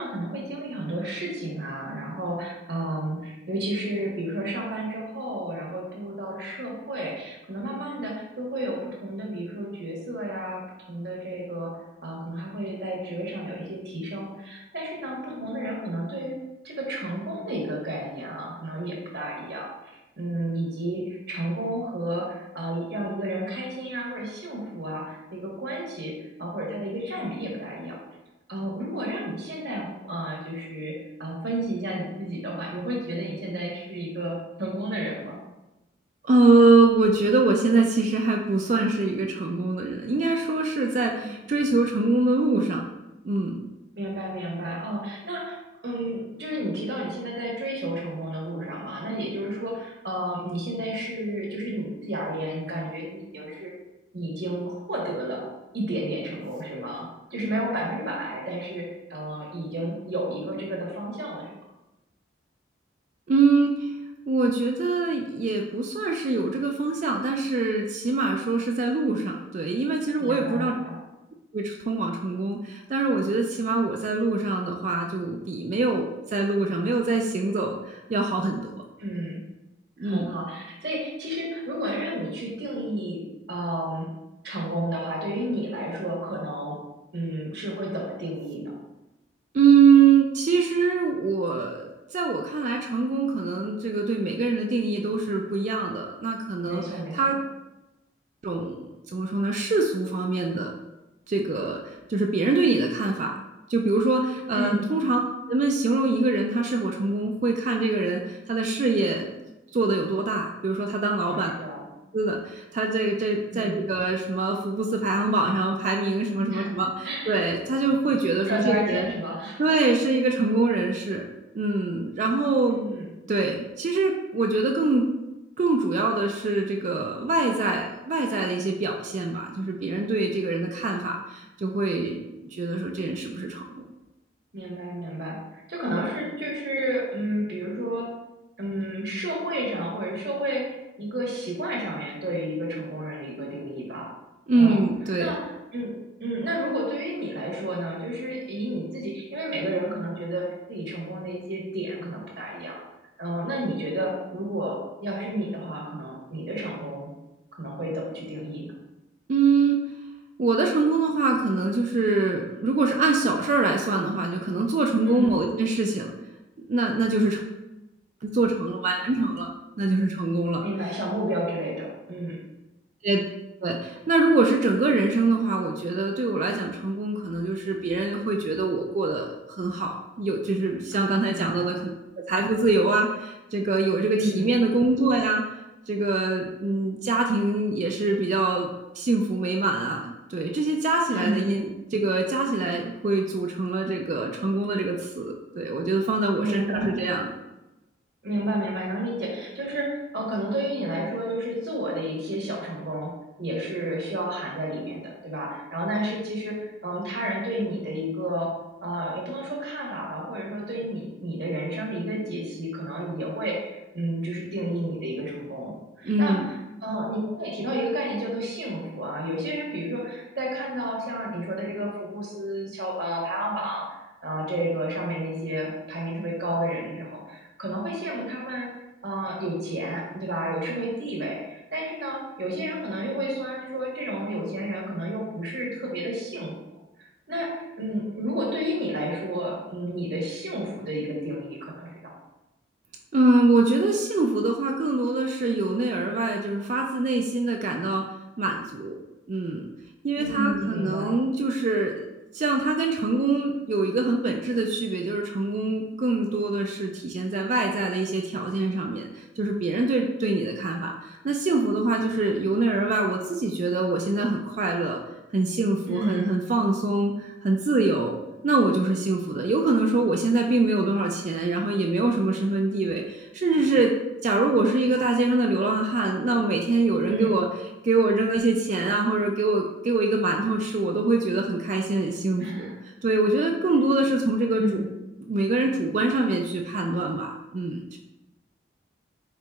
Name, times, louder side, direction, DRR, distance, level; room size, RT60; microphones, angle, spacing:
voice 1, 0.0-10.6 10.9-11.7 12.0-16.4 16.6-26.1 26.4-28.0 28.5-30.9 31.2-35.4 41.2-41.4 44.0-53.7 54.1-55.4 55.7-58.8 59.1-61.5 70.2-70.9 79.0-79.4 80.0-83.2 83.5-84.1 84.4-86.7 87.1-88.7 96.6-97.3 104.5-104.9 111.3-111.8 113.5-113.8 116.5-116.8 117.0-117.5 118.5-119.6 122.7-123.1 134.5-135.4 135.7-138.1 138.6-140.7 141.0-144.1 144.5-144.8 145.2-145.9 146.2-152.8 153.2-157.1 157.5-158.7 165.0-165.3 170.6-172.4 181.0-181.7 184.1-184.5 191.1-191.6 196.3-196.9 198.2-203.1 203.4-208.5 208.8-228.7 229.0-236.5 237.3-241.9 250.2-251.1 265.9-266.3 277.1-277.4 282.4-282.7 284.5-284.8, right 1 dB, 65° right, -2 dB, 1.0 m, -31 dB
voice 2, 36.2-42.8 43.2-43.7 63.3-63.9 64.3-70.7 71.5-78.7 80.0-80.3 89.5-96.8 97.1-97.4 98.4-100.7 101.3-103.3 103.7-105.2 105.5-109.3 109.7-111.5 112.1-119.1 119.6-121.3 121.5-122.8 123.3-125.0 125.6-133.7 144.5-145.3 159.3-159.8 160.4-166.1 166.7-167.4 168.2-169.5 169.8-171.0 173.0-173.2 173.6-181.9 182.3-185.4 185.9-188.7 189.0-197.3 216.0-216.5 243.1-248.0 248.4-249.0 249.3-249.7 250.0-251.9 252.3-259.1 259.4-260.9 261.2-265.0 265.3-273.9 274.2-277.5 277.8-282.7 283.0-284.8 285.3-288.0, right 3 dB, 40° right, 2 dB, 0.3 m, -24 dB
4.4 x 3.9 x 2.3 m, 0.97 s
head